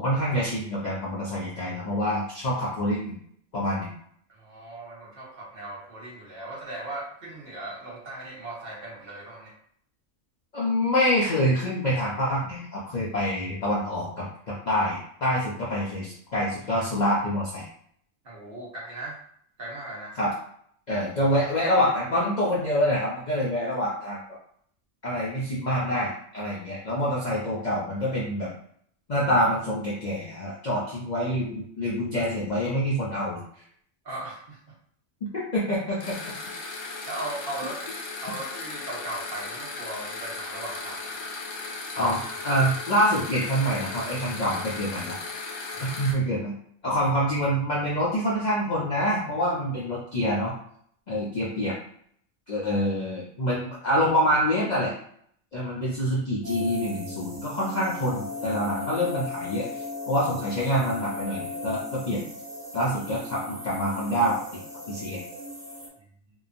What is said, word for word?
ค่อนข้างจะชินกับการขับมอเตอร์ไซค์ไกลๆแล้วเพราะว่าชอบขับทัวริงประมาณหนึงอ๋อเป็นคนชอบขับแนวทัวริงอยู่แล้วว่าแสดงว่าขึ้นเหนือลงใต้นี่มอไซค์ไปหมดเลยป่ะครับเนี่ยไม่เคยขึ้นไปทางภาคเหนือครับเคยไปตะวันออกกับกับใต้ใต้สุดก็ไปเคยไกลสุดก็สุราษฎร์ที่มอเตอร์ไซค์โอ้โหไกลนะไกลมากเลยนะครับเออก็แวะแวะระหว่างทางตอนนั้นตัวคนเดียวเลยนะครับมันก็เลยแวะระหว่างทางแบบอะไรไม่คิดมากได้อะไรอย่างเงี้ยแล้วมอเตอร์ไซค์ตัวเก่ามันก็เป็นแบบหน้าตามันทรงแก่ๆฮะจอดทิ้งไว้ลืมกุญแจเสียบไว้ไม่มีคนเอาเลย อ๋อแล้วเอาเอารถเอารถที่เก่าๆไปไม่กลัวมีปัญหาระหว่างทางอ๋อเอ่อล่าสุดเปลี่ยนคันใหม่นะครับไอ้คันเก่าไปเปลี่ยนใหม่แล้วไม่เกินนะเอาความความจริงมันมันเป็นรถที่ค่อนข้างทนนะเพราะว่ามันเป็นรถเกียร์เนาะเออเกียร์เปียกเออเหมือนอารมณ์ประมาณเวฟนั่นแหละเออมันเป็นซูซูกิ จี อี หนึ่งหนึ่งศูนย์ก็ค่อนข้างทนแต่หลังๆก็เริ่มปัญหาเยอะเพราะว่าสงสัยใช้งานมันหนักไปหน่อยก็ก็เปลี่ยนล่าสุดก็ขับกลับมา Honda ติด พี ซี เอ็กซ์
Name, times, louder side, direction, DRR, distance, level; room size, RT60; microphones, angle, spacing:
voice 1, 0.0-3.2 3.5-3.9 10.5-17.6 20.2-20.3 20.9-24.2 25.0-28.5 29.1-33.4 35.2-36.2 41.9-45.2 45.8-46.5 46.8-50.5 51.1-51.7 52.5-54.9 55.5-59.6 60.1-62.2 62.7-64.4 64.9-65.2, equal, 55° left, -6 dB, 0.5 m, -26 dB
voice 2, 4.3-9.5 18.2-19.2 19.6-20.1 34.0-34.6 37.1-37.8 38.2-41.1 45.7-46.1, right 2 dB, 50° right, -5 dB, 0.9 m, -38 dB
sound 1, 36.0-46.1, left 3 dB, 75° left, 0.9 m, -36 dB
sound 2, 56.4-65.9, left 2 dB, 80° right, 1.1 m, -37 dB
2.8 x 2.2 x 2.5 m, 0.63 s
omnidirectional pair, 1.3 m